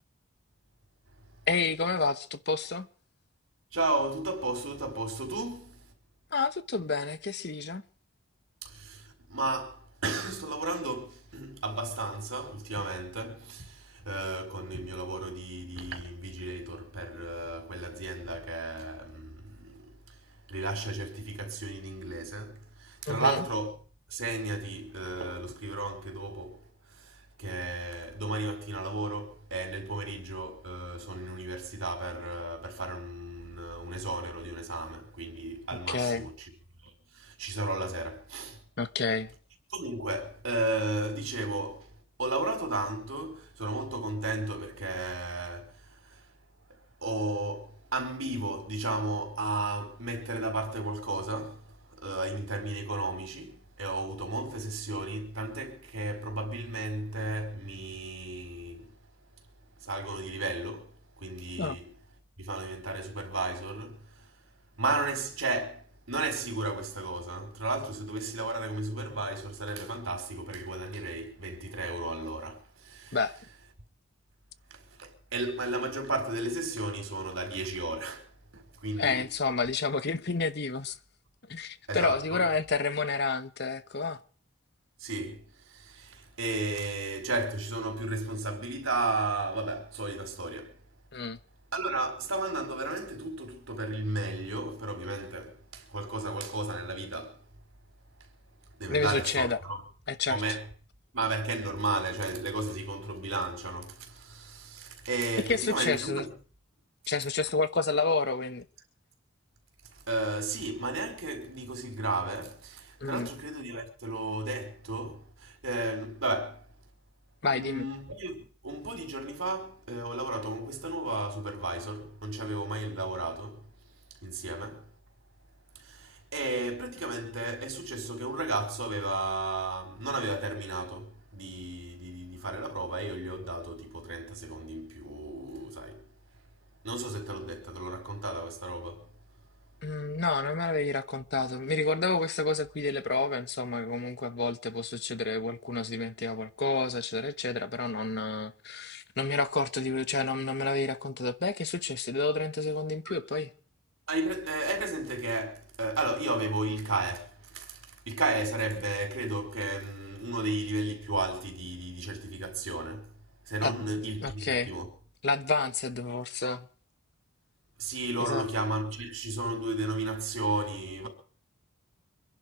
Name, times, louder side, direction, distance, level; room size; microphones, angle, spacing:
voice 1, 1.5-2.9 6.3-7.8 23.1-23.4 35.9-36.3 38.8-39.3 61.6-61.8 73.1-73.4 79.0-81.0 81.5-84.2 91.1-91.4 98.9-99.6 100.1-100.4 105.5-106.3 107.1-108.6 113.0-113.3 117.4-117.9 139.8-153.5 163.6-163.8 164.2-164.7 165.2-166.7 168.2-168.5, left 4 dB, 55° left, 1.0 m, -30 dB
voice 2, 3.7-5.9 8.6-19.9 20.5-23.7 24.1-26.6 26.9-36.3 36.8-38.6 39.7-41.9 42.2-45.8 46.1-46.2 47.0-58.9 59.8-61.9 62.4-64.1 64.8-73.2 74.7-79.3 81.9-82.5 85.0-90.8 91.7-97.4 98.8-99.8 100.3-100.6 101.1-106.3 110.1-116.6 117.5-123.7 124.2-124.9 125.7-136.0 136.8-139.1 153.1-153.2 154.1-157.8 158.1-163.1 163.5-164.9 167.8-171.1, right 2 dB, 90° right, 4.5 m, -34 dB
25.5 x 11.0 x 5.1 m
head